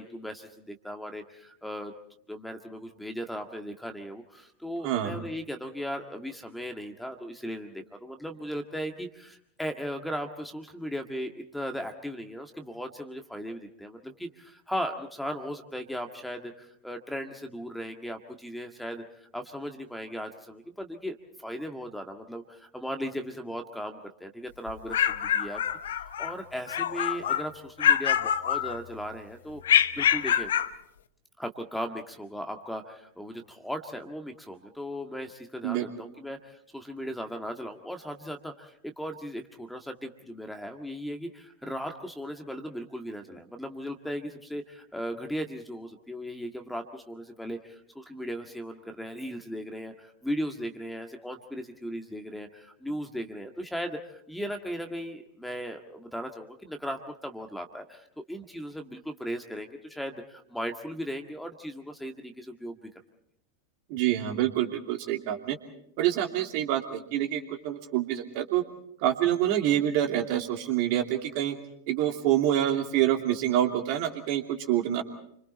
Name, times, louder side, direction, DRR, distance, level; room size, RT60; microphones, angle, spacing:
voice 1, 0.0-1.9 2.3-19.0 19.3-25.6 26.2-30.5 31.4-62.8, equal, ahead, 5 dB, 1.8 m, -37 dB
voice 2, 4.8-5.1 35.6-35.9 63.9-65.6 66.0-68.6 69.0-71.5 71.9-75.0, right 12 dB, 45° right, 4 dB, 2.7 m, -26 dB
sound 1, 24.7-26.3 26.7-27.5 27.8-29.1 29.6-30.7, left 9 dB, 60° left, 0.9 m, -25 dB
30.0 x 25.5 x 4.3 m, 0.70 s
figure-of-eight pair, 90°, 0 cm